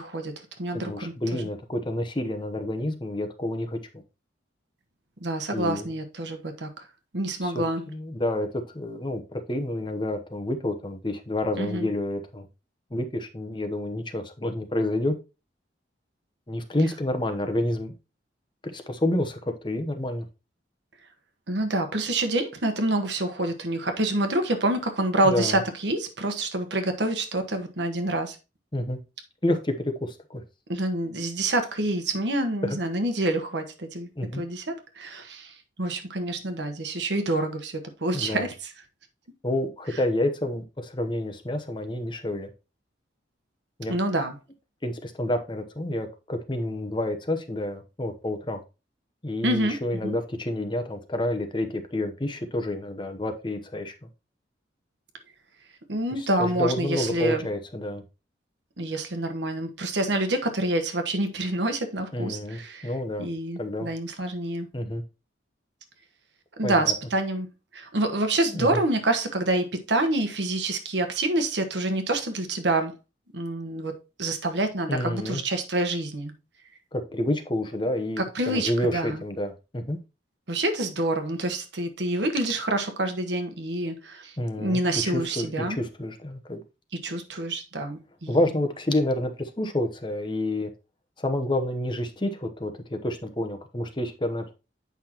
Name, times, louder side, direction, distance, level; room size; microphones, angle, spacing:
voice 1, 0.0-1.5 5.2-6.9 7.1-7.8 11.6-11.9 21.5-28.4 30.7-38.5 43.9-44.4 49.4-50.2 55.9-57.5 58.8-62.9 63.2-64.7 66.6-67.5 67.7-72.9 73.3-73.9 74.2-76.3 78.2-79.2 80.5-85.8 87.0-88.4, right 2 dB, 70° right, 1.2 m, -27 dB
voice 2, 0.7-4.0 5.5-5.9 7.4-8.5 8.7-12.5 12.9-15.1 16.5-17.9 18.7-20.3 25.2-25.6 28.7-29.0 29.4-30.4 32.6-32.8 34.2-34.4 38.1-38.5 39.4-42.5 43.8-43.9 44.8-48.6 49.2-54.1 56.2-58.0 62.1-63.3 63.6-63.9 64.7-65.0 66.6-66.9 68.5-68.8 74.9-75.4 76.9-80.0 84.4-86.6 88.3-90.7 91.2-94.6, left 1 dB, 25° left, 0.9 m, -29 dB
8.4 x 5.8 x 3.0 m
head